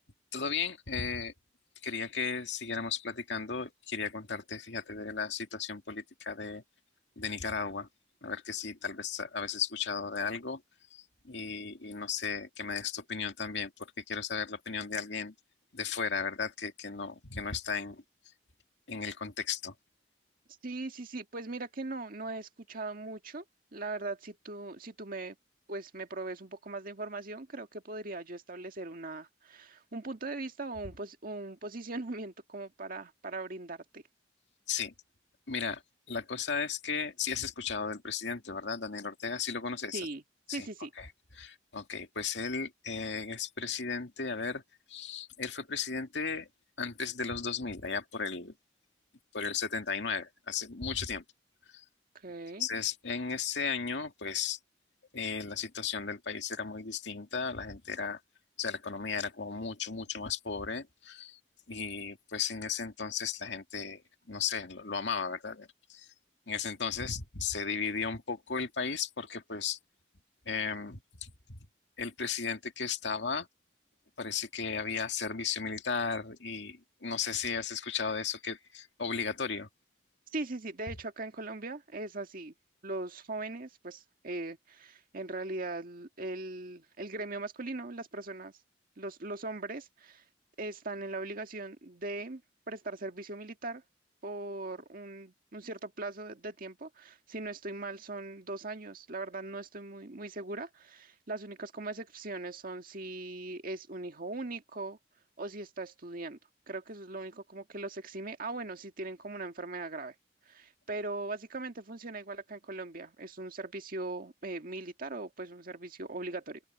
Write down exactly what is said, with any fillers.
¿Todo bien? Eh, quería que siguiéramos platicando. Quería contarte, fíjate, de la situación política de, de Nicaragua. A ver que si tal vez habéis escuchado de algo y, y no sé, que me des tu opinión también, porque quiero saber la opinión de alguien de fuera, ¿verdad? Que, que no, que no está en, en el contexto. Sí, sí, sí, pues mira que no, no he escuchado mucho. La verdad, si tú, si tú me, pues me provees un poco más de información, creo que podría yo establecer una, un punto de vista o un, pos- un posicionamiento como para, para brindarte. Sí, mira, la cosa es que sí has escuchado del presidente, ¿verdad? Daniel Ortega, sí lo conoces. Sí, sí, Sí, sí, ok. sí. Ok, pues él eh, es presidente, a ver, él fue presidente antes de los dos mil, allá por el, por el setenta y nueve, hace mucho tiempo. Ok, Entonces, en ese año, pues, eh, la situación del país era muy distinta, la gente era, o sea, la economía era como mucho, mucho más pobre y pues en ese entonces la gente, no sé, lo, lo amaba, ¿verdad? En ese entonces se dividió un poco el país porque pues em, el presidente que estaba, parece que había servicio militar y no sé si has escuchado de eso, que obligatorio. sí, sí, sí. De hecho, acá en Colombia es así. Los jóvenes, pues, eh, en realidad, el, el gremio masculino, las personas, los, los hombres están en la obligación de prestar servicio militar por un, un cierto plazo de, de tiempo. Si no estoy mal, son dos años. La verdad, no estoy muy, muy segura. Las únicas como excepciones son si es un hijo único o si está estudiando. Creo que eso es lo único como que los exime. Ah, bueno, si tienen como una enfermedad grave. Pero básicamente funciona igual acá en Colombia. Es un servicio eh, militar o pues un servicio obligatorio.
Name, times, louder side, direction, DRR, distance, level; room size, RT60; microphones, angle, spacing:
voice 1, 0.3-1.3 1.8-6.6 7.2-7.9 8.2-10.6 10.9-15.3 15.7-18.0 18.9-19.7 34.7-34.9 35.5-35.8 36.1-40.0 40.5-40.7 41.0-41.1 41.4-44.6 44.9-46.5 46.8-48.5 49.3-51.2 51.7-51.8 52.6-54.6 55.1-58.2 58.6-61.4 61.7-64.0 64.3-66.1 66.5-69.8 70.5-71.6 72.0-73.5 74.2-79.7, left 5 dB, 80° left, 2.2 m, -35 dB
voice 2, 20.6-23.4 23.7-25.4 25.7-34.0 39.9-40.2 40.5-40.9 52.2-52.7 80.3-82.5 82.8-88.5 89.0-90.2 90.6-92.4 92.7-93.8 94.2-105.0 105.4-106.4 106.7-110.1 110.5-116.6, right 2 dB, 55° right, 1.8 m, -40 dB
open air
head